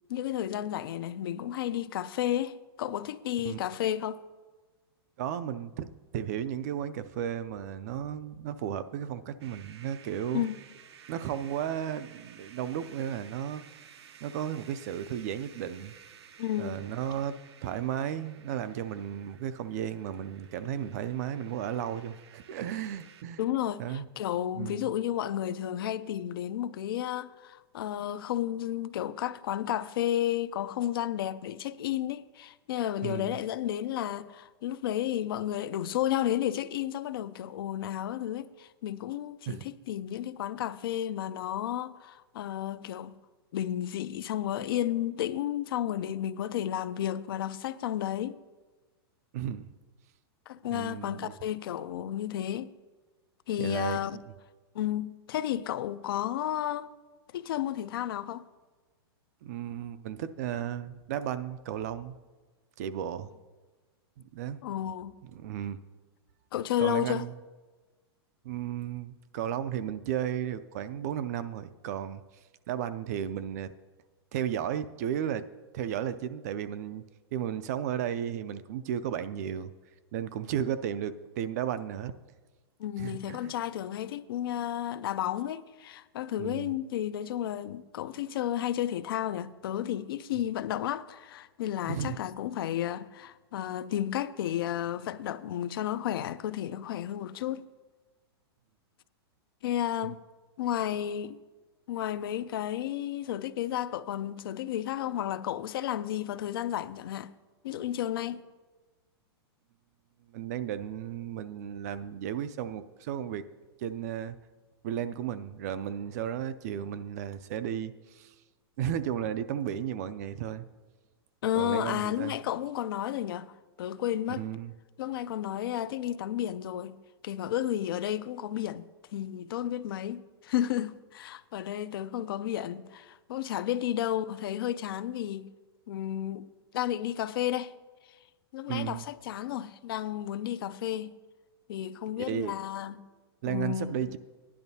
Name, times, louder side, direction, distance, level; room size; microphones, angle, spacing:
voice 1, 0.1-4.2 10.3-10.6 16.4-16.8 23.4-43.1 43.5-48.4 50.5-52.7 53.5-54.2 54.7-56.9 57.3-58.4 64.6-65.2 66.5-67.3 82.8-97.6 99.6-100.2 100.6-101.4 101.9-107.3 107.6-108.4 121.4-124.4 125.0-127.0 127.2-128.8 129.1-135.5 135.9-136.5 136.7-137.7 138.5-141.2 141.7-143.0 143.5-144.1, left 11 dB, 60° left, 0.4 m, -32 dB
voice 2, 5.2-5.9 6.1-10.5 11.1-13.6 14.2-15.9 16.6-17.4 17.6-23.4 23.8-24.1 24.5-24.9 33.0-33.4 39.5-39.6 49.3-49.7 50.7-51.3 53.6-54.0 59.4-62.1 62.8-63.3 64.2-64.6 65.2-65.8 66.8-67.3 68.4-72.2 72.7-73.7 74.3-75.5 75.7-77.0 77.3-79.7 80.1-82.1 83.0-83.5 86.4-86.7 91.9-92.2 100.0-100.1 110.3-113.4 113.8-114.4 114.8-118.3 118.8-120.7 121.5-122.3 124.4-124.7 138.7-139.1 142.2-142.6 143.4-144.2, right 10 dB, 40° right, 0.4 m, -34 dB
sound 1, 9.4-23.2, right 8 dB, 85° right, 0.7 m, -54 dB
15.5 x 10.5 x 2.7 m
supercardioid pair, 165°, 13 cm